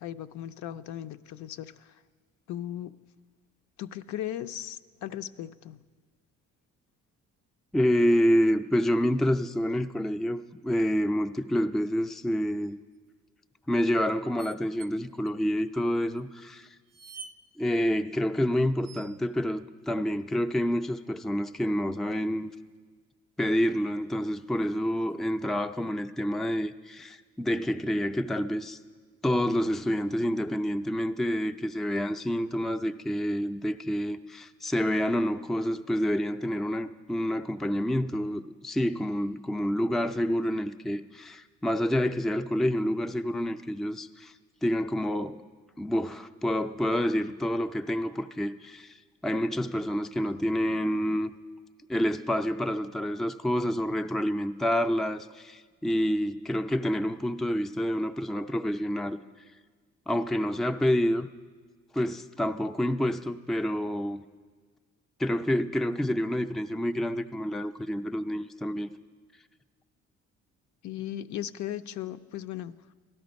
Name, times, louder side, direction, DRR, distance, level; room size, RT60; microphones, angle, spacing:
voice 1, 0.0-2.0 2.5-2.9 3.8-5.8 70.8-72.7, left 11 dB, 70° left, 11 dB, 0.5 m, -37 dB
voice 2, 7.7-12.8 13.7-16.7 17.6-22.5 23.4-28.8 29.2-44.3 44.6-45.4 45.8-49.0 49.2-51.3 51.9-59.2 60.1-61.3 61.9-64.2 65.2-68.9, equal, ahead, 8 dB, 0.3 m, -28 dB
sound 1, 12.6-13.0 14.4-14.9 15.3-15.4 16.2-16.3 16.8-17.4 18.8-19.3 21.3-21.8 23.4-23.5 23.7-23.8 24.5-25.4 25.7-25.9, right 6 dB, 55° right, 0.5 m, -49 dB
13.0 x 12.0 x 5.2 m, 1.4 s
cardioid pair, 90°, 30 cm